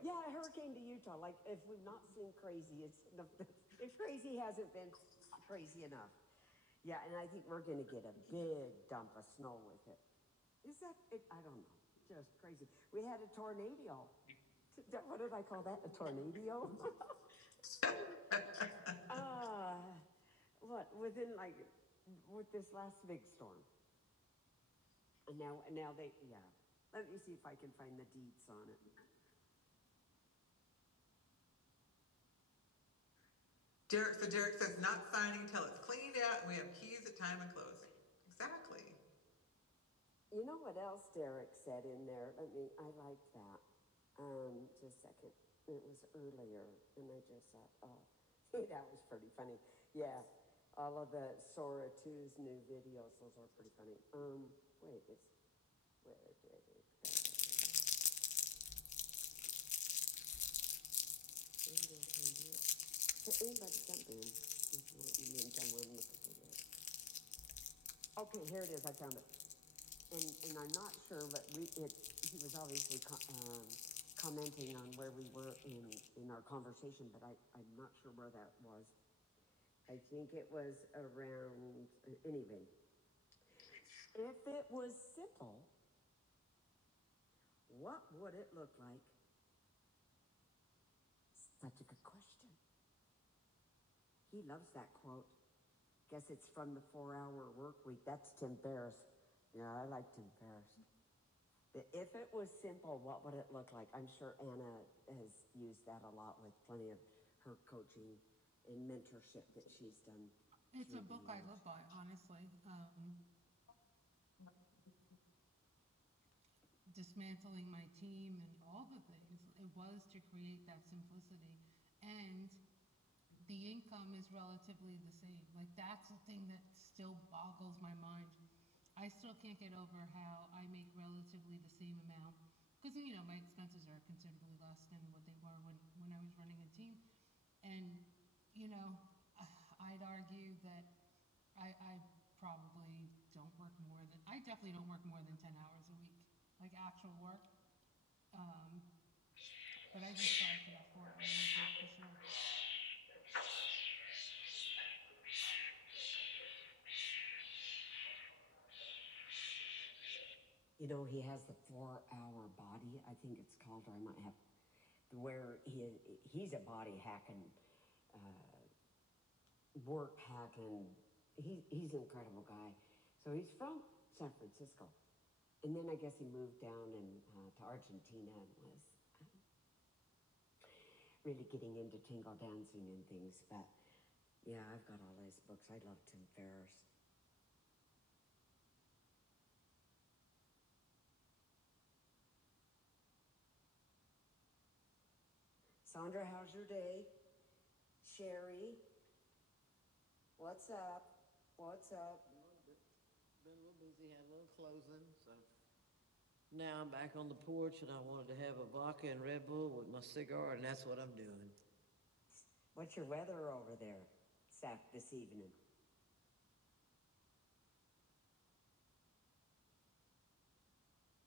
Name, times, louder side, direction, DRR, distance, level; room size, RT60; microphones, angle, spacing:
voice 1, 0.0-3.5 3.8-4.9 5.5-10.0 10.6-11.8 12.1-14.1 14.7-18.1 19.1-21.7 22.1-23.6 25.3-26.5 26.9-28.8 40.3-43.6 44.2-45.3 45.7-48.0 48.5-50.3 50.8-54.5 54.8-55.2 56.0-57.8 61.7-62.6 63.2-64.4 64.7-66.5 68.2-69.2 70.1-71.9 72.2-78.9 79.9-82.7 83.5-83.8 84.1-85.7 87.7-89.0 91.3-92.6 94.3-95.3 96.1-99.0 99.5-100.8 101.7-108.2 108.6-110.3 110.9-111.4 160.8-164.4 164.7-168.7 169.7-171.0 171.3-173.9 174.1-174.9 175.6-178.8 179.1-179.4 180.6-184.1 184.4-186.8 195.8-197.1 198.0-198.8 200.4-201.1 201.6-202.4 212.3-212.4 212.8-214.1 214.5-215.6, left 1 dB, 10° left, 6 dB, 0.6 m, -52 dB
voice 2, 17.6-18.0 18.3-19.3 28.8-29.1 33.9-37.9 38.3-39.0 83.6-84.1 114.4-114.5 123.3-123.4, left 4 dB, 75° left, 5 dB, 2.3 m, -43 dB
sound 1, 57.0-76.1, left 9 dB, 35° left, 1.0 m, -44 dB
voice 3, 110.7-113.2 116.9-122.6 123.4-128.4 128.7-132.3 132.8-137.3 137.6-138.0 138.5-139.0 139.3-140.8 141.5-142.0 142.4-146.1 146.6-147.4 148.3-148.8 149.9-152.2, right 2 dB, 30° right, 7 dB, 1.4 m, -55 dB
sound 2, 149.4-160.3, left 7 dB, 55° left, 2.0 m, -45 dB
voice 4, 203.4-205.5 206.5-211.6, right 3 dB, 45° right, 12 dB, 0.9 m, -48 dB
22.5 x 16.0 x 8.6 m, 1.3 s
head